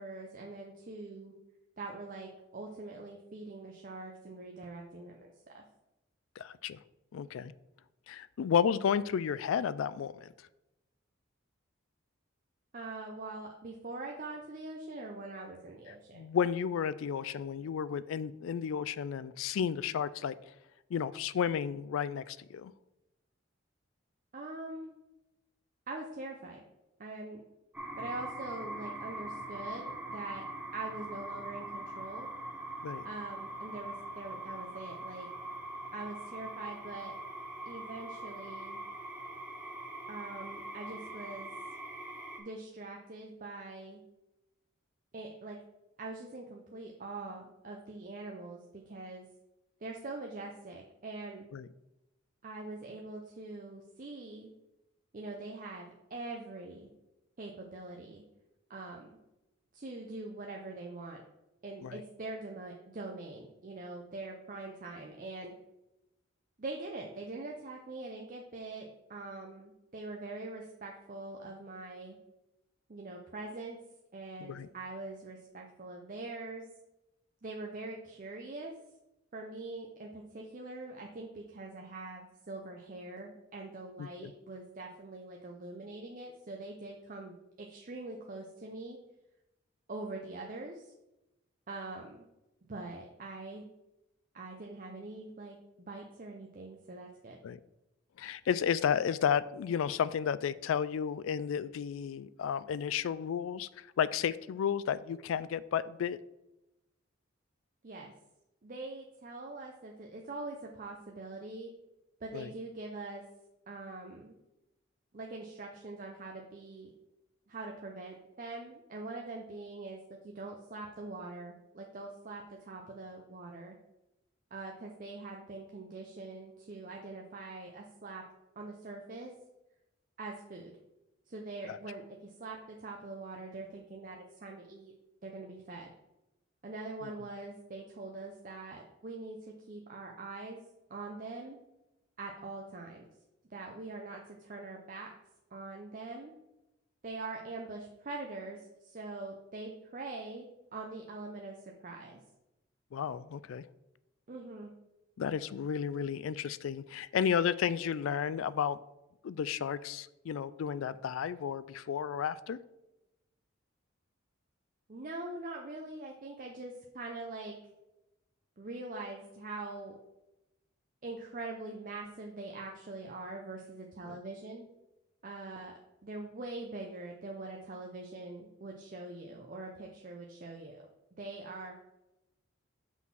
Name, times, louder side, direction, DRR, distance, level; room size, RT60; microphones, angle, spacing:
voice 1, 0.0-1.3 1.8-5.6 12.7-16.2 24.3-24.9 25.9-26.6 27.0-27.4 28.0-30.5 30.7-32.3 33.0-35.3 35.9-37.2 37.7-38.8 40.1-41.5 42.4-44.0 45.1-45.6 46.0-49.3 49.8-51.5 52.4-54.5 55.1-56.9 57.4-58.2 58.7-59.1 59.7-61.2 61.6-65.5 66.6-72.2 72.9-73.8 74.1-76.7 77.4-78.8 79.3-89.0 89.9-90.9 91.7-92.2 92.7-93.7 94.3-97.4 107.8-108.1 108.6-111.7 112.2-113.2 113.7-114.3 115.1-116.9 117.5-123.7 124.5-128.2 128.6-129.3 130.2-130.7 131.3-134.9 135.2-135.9 136.6-140.6 140.9-141.6 142.2-143.1 143.5-145.1 145.5-146.3 147.0-152.2 154.3-154.7 164.9-167.6 168.6-170.0 171.0-174.7 175.2-180.8 181.2-181.8, right 2 dB, 40° right, 1 dB, 0.6 m, -43 dB
voice 2, 6.4-6.8 7.1-7.5 8.1-10.3 16.1-20.3 20.9-22.7 32.8-33.0 51.5-51.7 61.8-62.0 74.4-74.7 84.0-84.3 97.4-97.6 98.2-106.2 112.3-112.5 131.7-131.8 152.9-153.6 155.2-158.8 159.2-162.6 174.1-174.2, left 7 dB, 75° left, 17 dB, 0.3 m, -32 dB
sound 1, 27.7-42.4, right 1 dB, 5° right, 0.9 m, -42 dB
6.0 x 3.7 x 5.9 m, 0.94 s
head